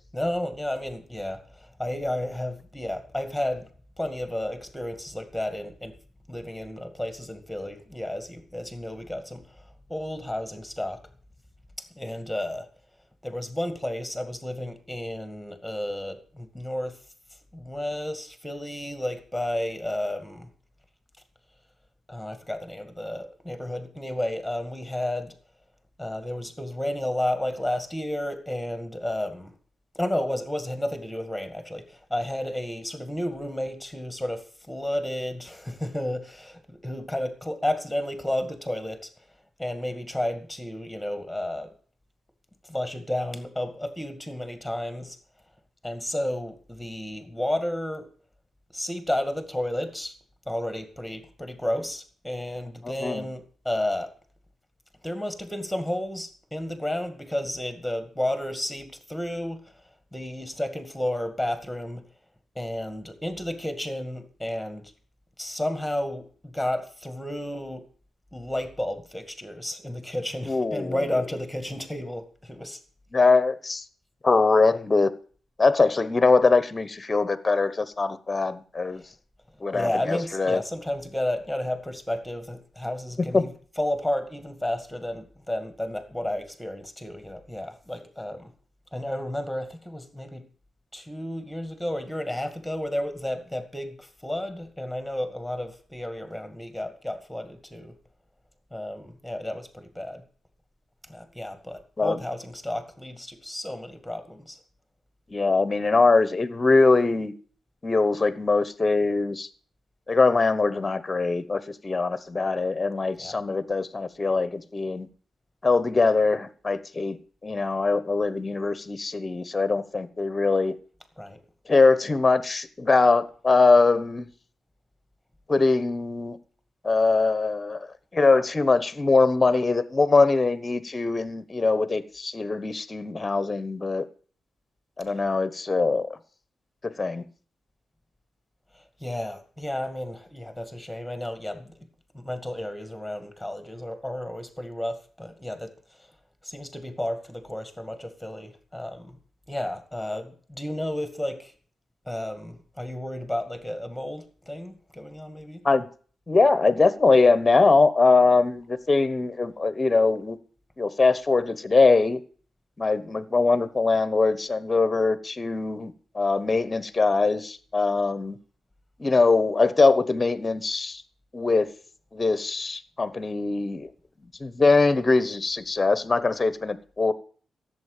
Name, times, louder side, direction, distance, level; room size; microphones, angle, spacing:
voice 1, 0.1-3.7 4.0-5.9 6.3-9.6 9.9-11.0 12.0-12.7 13.2-17.0 17.5-20.5 22.1-25.4 26.0-29.6 29.9-39.1 39.6-41.7 42.6-45.2 45.8-48.1 48.7-50.1 50.5-54.1 55.0-59.7 60.1-62.0 62.6-64.9 65.4-67.9 68.3-72.8 79.7-88.5 88.9-90.4 90.9-97.9 98.7-100.2 101.1-104.6 113.1-113.4 121.2-121.4 138.7-141.8 142.1-146.0 146.4-149.2 149.5-151.5 152.1-155.6, left 1 dB, ahead, 2.1 m, -32 dB
voice 2, 70.5-71.0 73.1-73.8 74.2-75.1 75.6-79.0 79.6-80.6 83.3-83.4 102.0-102.2 105.3-107.3 107.8-109.5 110.1-115.1 115.6-120.8 121.7-124.3 125.5-126.4 126.8-127.8 128.1-134.1 135.0-136.1 136.8-137.2 155.6-155.8 156.3-160.4 160.8-162.2 162.8-168.4 169.0-171.0 171.3-171.7 172.1-173.9 174.4-177.1, left 3 dB, 20° left, 1.1 m, -22 dB
16.0 x 8.1 x 6.7 m
wide cardioid pair, 155°, 0 cm